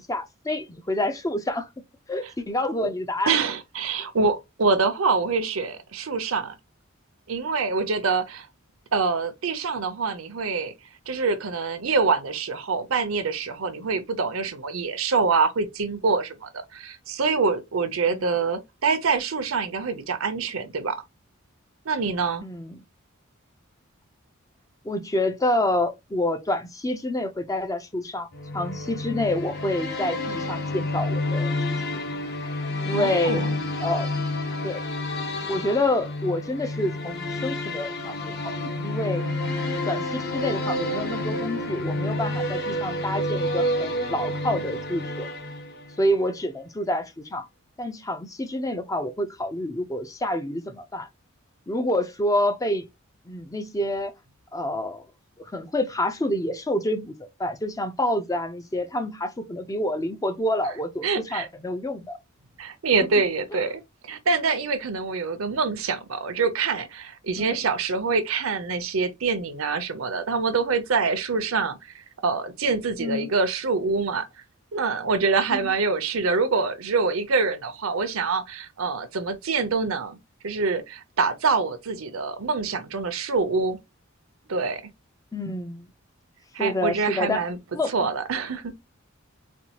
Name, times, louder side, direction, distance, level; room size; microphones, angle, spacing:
voice 1, 0.0-1.7 2.1-3.4 18.1-18.3 22.4-22.8 24.8-28.3 28.5-31.8 32.8-33.4 33.8-34.1 34.6-34.8 35.5-39.2 39.9-45.3 46.0-47.5 47.8-51.1 51.7-52.8 53.3-54.1 54.5-55.0 55.4-62.2 63.5-63.6 67.4-67.6 73.0-73.3 85.3-85.9 86.6-87.4 87.7-88.1, left 1 dB, 15° left, 0.5 m, -28 dB
voice 2, 3.3-6.5 7.3-8.5 8.9-10.7 11.1-21.0 21.9-22.5 32.9-33.5 61.0-61.5 62.6-74.3 74.7-80.2 80.4-83.8 84.5-84.8 86.5-87.6 87.9-88.7, right 4 dB, 75° right, 0.7 m, -25 dB
sound 1, 28.3-46.0, left 1 dB, 50° left, 1.0 m, -29 dB
4.3 x 2.3 x 2.8 m
head